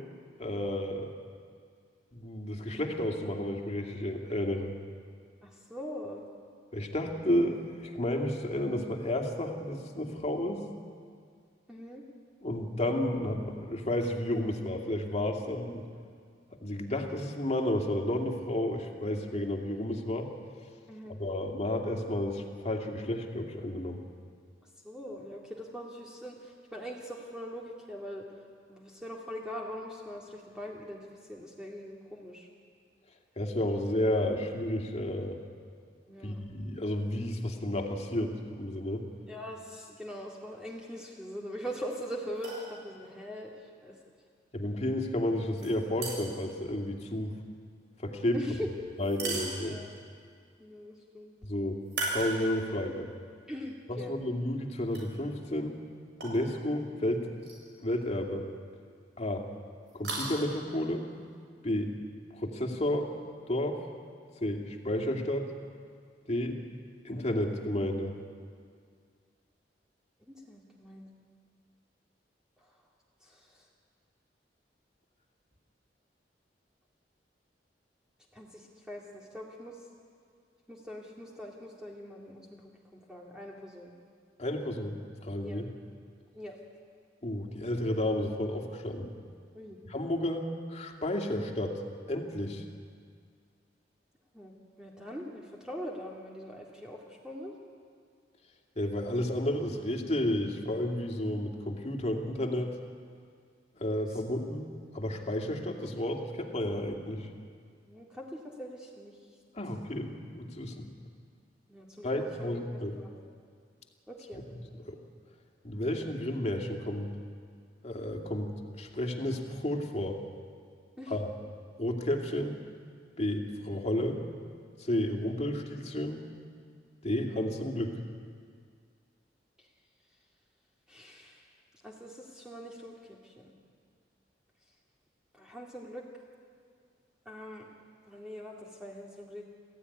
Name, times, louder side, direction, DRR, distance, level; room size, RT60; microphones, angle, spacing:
voice 1, 0.4-1.1 2.1-4.7 6.7-10.6 12.4-15.9 16.6-20.3 21.1-24.0 33.4-35.4 36.2-39.1 44.5-47.4 48.0-48.4 49.0-49.8 51.4-51.8 52.1-53.1 53.9-55.8 56.2-57.2 57.8-58.5 59.2-59.4 59.9-61.1 61.6-61.9 62.3-63.1 63.5-63.8 64.4-65.5 66.3-66.6 67.0-68.1 84.4-85.0 85.2-85.7 87.2-89.1 89.9-91.8 92.1-92.6 98.8-102.8 103.8-104.7 104.9-107.3 109.5-110.9 112.0-112.9 114.3-114.4 114.8-115.0 115.6-117.1 117.8-120.2 121.1-121.3 121.8-122.6 123.2-124.2 124.8-126.2 127.0-128.0, left 1 dB, 40° left, 3 dB, 2.4 m, -32 dB
voice 2, 5.4-6.2 11.7-12.0 20.9-21.2 24.8-28.3 28.7-32.5 33.7-33.8 36.1-36.5 39.3-43.5 43.8-44.0 48.3-48.7 49.6-49.9 50.6-51.3 53.5-54.1 70.3-71.1 73.2-73.7 78.3-79.8 80.7-83.9 85.4-85.6 86.3-86.6 89.5-89.8 94.3-94.5 94.8-97.5 104.1-104.2 107.8-109.2 111.7-112.6 113.0-113.2 114.1-114.4 121.0-121.1 130.9-131.5 131.8-133.5 135.3-136.0 137.3-137.7 138.0-139.4, equal, 5° right, -3 dB, 2.3 m, -42 dB
sound 1, 42.3-42.7 45.6-46.5 49.0-50.0 51.8-52.8 53.3-53.4 54.9-55.0 56.2-56.4 57.4-57.6 57.9-58.0 59.9-60.3, right 3 dB, 70° right, 7.3 m, -36 dB
27.0 x 15.5 x 9.8 m, 2.1 s
head